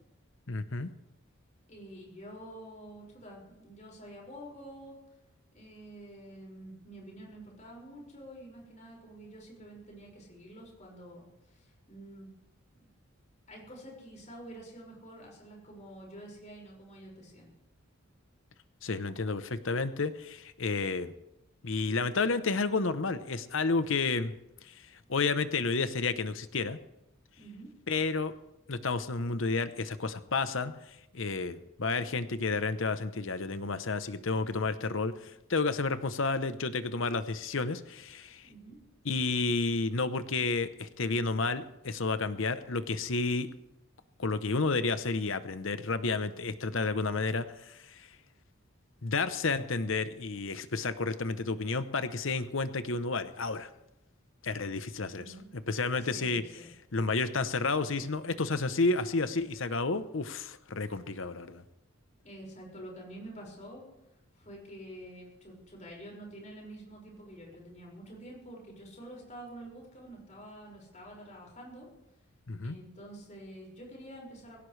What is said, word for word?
Ujú. Y yo, chuta, yo sabía poco, eh, mi opinión no importaba mucho y más que nada como que yo simplemente tenía que seguirlos cuando mm, hay cosas que quizá hubiera sido mejor hacerlas como yo decía y no como ellos decían. Sí, lo entiendo perfectamente. Eh, y lamentablemente es algo normal, es algo que obviamente lo ideal sería que no existiera, Ujú. pero no estamos en un mundo ideal, esas cosas pasan. Eh, va a haber gente que de repente va a sentir, ya, yo tengo más edad, así que tengo que tomar este rol, tengo que hacerme responsable, yo tengo que tomar las decisiones. Ujú. Y no porque esté bien o mal, eso va a cambiar. Lo que sí, con lo que uno debería hacer y aprender rápidamente es tratar de alguna manera darse a entender y expresar correctamente tu opinión para que se den cuenta que uno vale. Ahora, es re difícil hacer eso. Ujú. Especialmente Sí, si sí. los mayores están cerrados y dicen, no, esto se hace así, así, así, y se acabó. Uf, re complicado, la verdad. Exacto, lo que a mí me pasó fue que chu- chuta, ellos no tienen el mismo tiempo que yo. Yo tenía mucho tiempo porque yo solo estaba con el bootcamp, no estaba, no estaba trabajando. Ujú. Entonces yo quería empezar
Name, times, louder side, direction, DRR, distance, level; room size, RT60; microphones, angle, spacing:
voice 1, 0.5-0.9 18.8-21.1 21.6-24.3 24.6-26.8 27.9-28.3 28.7-38.5 39.0-43.5 44.2-48.2 49.0-53.7 54.4-55.3 55.7-56.4 56.9-61.6 72.5-72.8, left 3 dB, 65° left, 12 dB, 0.9 m, -31 dB
voice 2, 1.7-5.0 5.5-12.3 12.8-12.9 13.5-17.5 27.4-27.7 38.5-38.8 55.1-55.5 56.0-56.7 62.2-63.9 64.3-71.9 72.6-74.6, right 1 dB, 35° left, -2 dB, 5.7 m, -48 dB
20.5 x 17.0 x 3.3 m, 0.87 s
head